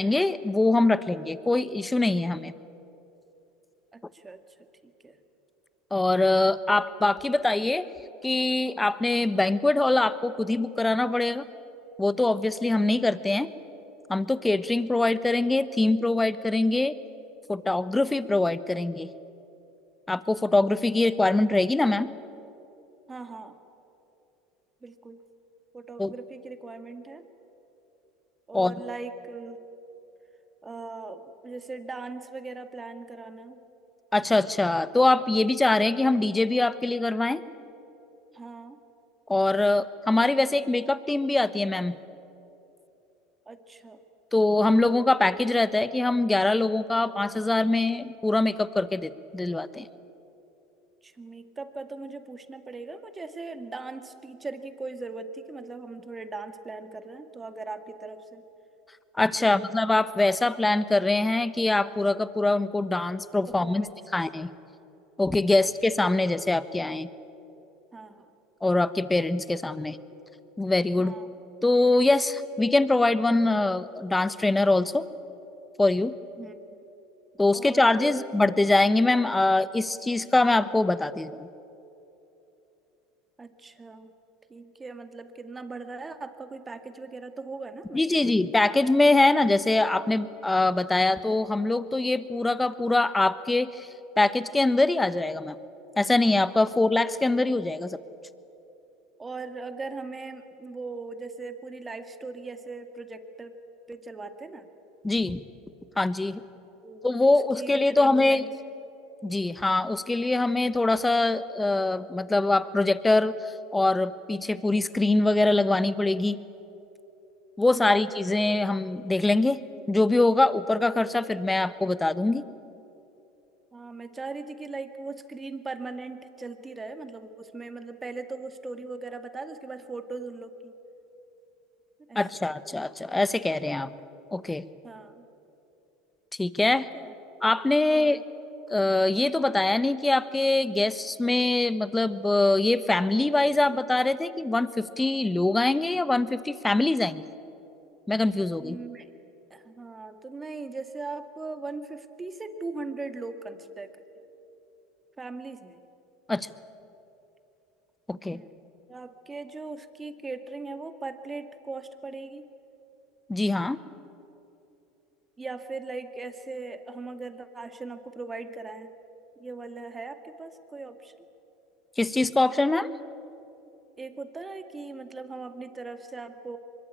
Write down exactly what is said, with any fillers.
वो हम रख लेंगे, कोई इशू नहीं है हमें। अच्छा अच्छा ठीक है। और आप बाकी बताइए कि आपने बैंक्वेट हॉल आपको खुद ही बुक कराना पड़ेगा, वो तो ऑब्वियसली हम नहीं करते हैं। हम तो केटरिंग प्रोवाइड करेंगे, थीम प्रोवाइड करेंगे, फोटोग्राफी प्रोवाइड करेंगे। आपको फोटोग्राफी की रिक्वायरमेंट रहेगी ना मैम? हाँ हाँ बिल्कुल, फोटोग्राफी की रिक्वायरमेंट है। और, और लाइक जैसे डांस वगैरह प्लान कराना। अच्छा अच्छा, तो आप ये भी चाह रहे हैं कि हम डीजे भी आपके लिए करवाएं? हाँ। और हमारी वैसे एक मेकअप टीम भी आती है मैम। अच्छा। तो हम लोगों का पैकेज रहता है कि हम ग्यारह लोगों का पाँच हज़ार में पूरा मेकअप करके दिलवाते हैं। अच्छा, मेकअप का तो मुझे पूछना पड़ेगा। मुझे ऐसे डांस टीचर की कोई ज़रूरत थी कि मतलब हम थोड़े डांस प्लान कर रहे हैं, तो अगर आपकी तरफ से। अच्छा, मतलब आप वैसा प्लान कर रहे हैं कि आप पूरा का पूरा उनको डांस परफॉर्मेंस दिखाएं। ओके, गेस्ट के सामने जैसे आपके आए और आपके पेरेंट्स के सामने। Very good. तो yes, we can provide one dance trainer also for you. तो उसके चार्जेस बढ़ते जाएंगे मैम, इस चीज़ का मैं आपको बताती हूँ। अच्छा ठीक है, मतलब कितना बढ़ रहा है आपका? कोई पैकेज वगैरह तो होगा ना? जी जी जी, पैकेज में है ना, जैसे आपने आ, बताया, तो हम लोग तो ये पूरा का पूरा आपके पैकेज के अंदर ही आ जाएगा मैम। ऐसा नहीं है, आपका फोर लैक्स के अंदर ही हो जाएगा सब कुछ। और अगर हमें वो जैसे पूरी लाइफ स्टोरी ऐसे प्रोजेक्टर पे चलवाते ना? जी हाँ जी, तो वो उसके लिए तो हमें, जी हाँ, उसके लिए हमें थोड़ा सा आ, मतलब आप प्रोजेक्टर और पीछे पूरी स्क्रीन वगैरह लगवानी पड़ेगी। वो सारी चीज़ें हम देख लेंगे, जो भी होगा ऊपर का खर्चा फिर मैं आपको बता दूंगी। हाँ, मैं चाह रही थी कि लाइक वो स्क्रीन परमानेंट चलती रहे, मतलब उसमें मतलब पहले तो वो स्टोरी वगैरह बता दो, उसके बाद फोटोज उन लोग की। अच्छा अच्छा अच्छा, ऐसे कह रहे हैं आप? ओके हाँ ठीक है। आपने ये तो बताया नहीं कि आपके गेस्ट्स में मतलब ये फैमिली वाइज आप बता रहे थे कि एक सौ पचास लोग आएंगे या एक सौ पचास फैमिलीज आएंगी? मैं कंफ्यूज हो गई। हाँ तो नहीं, जैसे आप एक सौ पचास से दो सौ लोग कंसीडर करें, फैमिलीज में। अच्छा ओके। आपके जो उसकी केटरिंग है वो पर प्लेट कॉस्ट पड़ेगी? जी हाँ। या फिर लाइक ऐसे हम अगर राशन आपको प्रोवाइड कराएं, ये वाला है आपके पास कोई ऑप्शन? किस चीज़ का ऑप्शन मैम? एक होता है कि मतलब हम अपनी तरफ से आपको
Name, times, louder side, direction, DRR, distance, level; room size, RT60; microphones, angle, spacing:
voice 1, 0.0-2.5 5.9-7.8 8.2-11.4 12.0-13.5 14.1-16.9 17.5-19.1 20.1-22.1 26.0-26.1 28.5-28.8 34.1-37.4 39.3-42.0 44.3-49.9 59.2-63.9 64.1-64.5 65.2-67.1 68.6-70.0 70.6-71.1 71.6-75.0 75.8-76.1 77.4-81.5 87.9-93.9 94.2-95.5 96.0-98.0 105.0-105.4 106.0-106.4 107.0-108.4 109.2-113.3 113.7-116.4 117.6-119.6 119.9-122.4 132.1-133.9 134.3-134.6 136.4-136.9 137.4-138.2 138.7-147.2 148.1-148.8 156.3-156.5 158.1-158.4 163.3-163.8 172.0-172.9, left 2 dB, 10° left, 15 dB, 1.1 m, -23 dB
voice 2, 3.9-4.4 4.8-5.2 23.1-23.6 24.8-25.2 25.7-27.3 28.5-29.6 30.6-33.6 38.3-38.8 43.5-44.0 51.0-58.4 59.4-59.7 63.5-64.2 65.5-65.7 67.9-68.3 71.0-71.3 76.4-76.8 77.5-78.2 83.4-84.1 84.5-88.3 96.7-96.8 99.2-103.6 103.9-104.7 106.8-108.5 117.7-118.1 123.7-130.7 132.1-132.5 134.8-135.2 136.7-137.1 137.9-138.2 148.6-149.1 149.5-154.2 155.2-155.8 158.3-158.5 158.9-162.5 165.4-168.9 169.4-171.1 174.0-176.6, right 3 dB, 20° right, 8 dB, 2.2 m, -39 dB
24.0 x 22.5 x 8.6 m, 2.9 s
hypercardioid pair, 85°, 0 cm